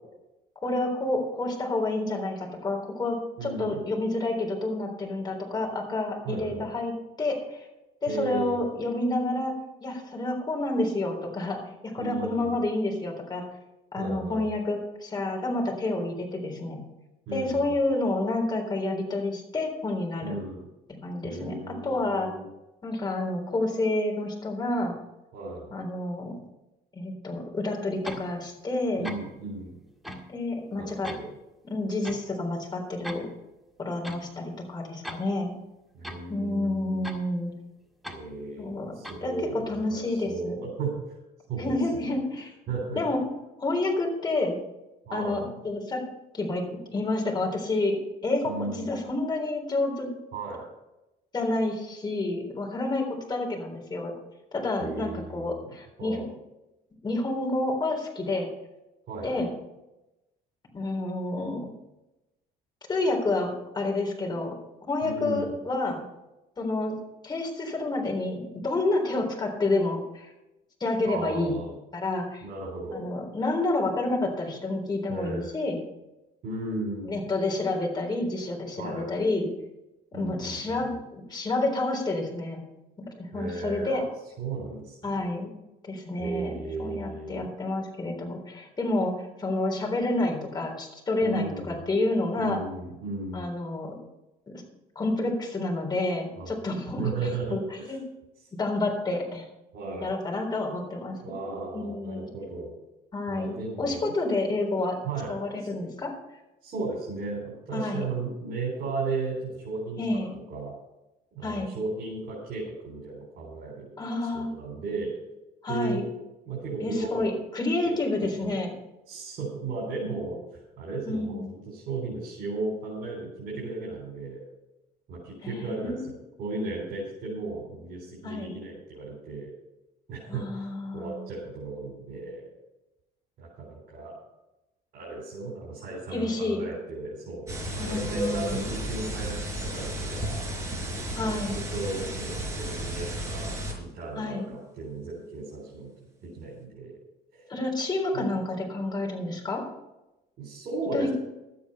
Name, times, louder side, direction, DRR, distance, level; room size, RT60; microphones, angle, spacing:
voice 1, 0.6-6.9 7.2-7.7 8.0-13.4 13.9-16.8 17.3-20.4 21.0-22.3 22.8-25.0 25.7-26.3 27.0-29.1 30.3-31.1 31.6-33.3 33.8-35.5 36.3-37.5 38.6-38.9 39.2-40.6 41.6-42.5 43.0-43.2 43.6-44.6 45.1-46.0 46.3-46.6 46.9-48.0 48.2-50.1 51.3-54.1 54.5-56.2 57.0-58.5 59.2-59.5 60.7-61.7 62.9-64.5 64.9-66.0 66.6-67.0 67.2-68.4 68.6-70.3 70.8-71.6 71.9-72.5 72.9-75.8 77.0-79.5 80.1-80.9 81.3-82.6 83.2-84.0 85.0-85.5 85.8-86.5 86.8-92.6 93.3-93.9 94.5-94.6 95.0-97.1 97.5-97.6 97.9-98.0 98.6-99.5 100.0-101.2 101.7-102.3 103.1-105.0 105.3-106.1 107.7-108.0 110.0-110.3 111.4-111.7 114.0-114.5 115.6-116.0 116.8-118.7 121.1-121.5 125.4-126.0 128.2-128.6 130.3-131.3 136.1-136.7 137.8-138.7 141.2-141.6 144.2-144.5 147.5-149.6 150.9-151.1, left 2 dB, 25° left, 1 dB, 3.7 m, -29 dB
voice 2, 3.4-3.8 6.2-6.7 8.1-8.6 12.0-12.5 14.0-14.6 17.3-17.8 20.2-20.6 21.2-22.5 25.3-25.7 29.0-29.8 30.7-31.3 35.9-37.1 38.1-40.9 41.5-42.2 42.7-43.0 45.1-45.4 48.4-48.9 50.3-50.6 54.8-55.7 56.0-56.3 59.1-59.5 65.0-65.5 71.0-71.7 72.4-73.1 75.1-75.5 76.4-77.1 78.8-79.1 80.1-81.0 83.3-84.0 84.4-85.3 86.2-87.5 91.2-91.9 92.4-93.5 96.4-96.5 97.0-97.9 99.7-100.1 101.2-102.7 103.3-104.1 105.0-105.7 106.6-110.2 110.5-110.7 111.3-113.9 114.2-115.2 115.7-116.1 116.5-117.3 117.8-117.9 118.4-118.6 119.1-120.4 120.8-124.4 125.1-129.5 130.1-130.7 130.9-132.4 133.4-134.1 134.9-139.4 139.7-140.4 141.3-145.9 146.2-147.0 147.3-147.5 148.1-148.3 150.4-151.1, right 3 dB, 65° right, -3 dB, 4.1 m, -35 dB
sound 1, 28.0-28.3 29.0-29.3 30.0-30.3 31.0-31.2 32.0-32.2 33.0-33.3 34.0-34.2 35.0-35.2 36.0-36.2 37.0-37.2 38.0-38.2 39.0-39.2, equal, ahead, 1.8 m, -38 dB
sound 2, 137.5-143.7, equal, 15° right, 4.7 m, -33 dB
12.5 x 8.6 x 5.7 m, 0.96 s
cardioid pair, 110°, 17 cm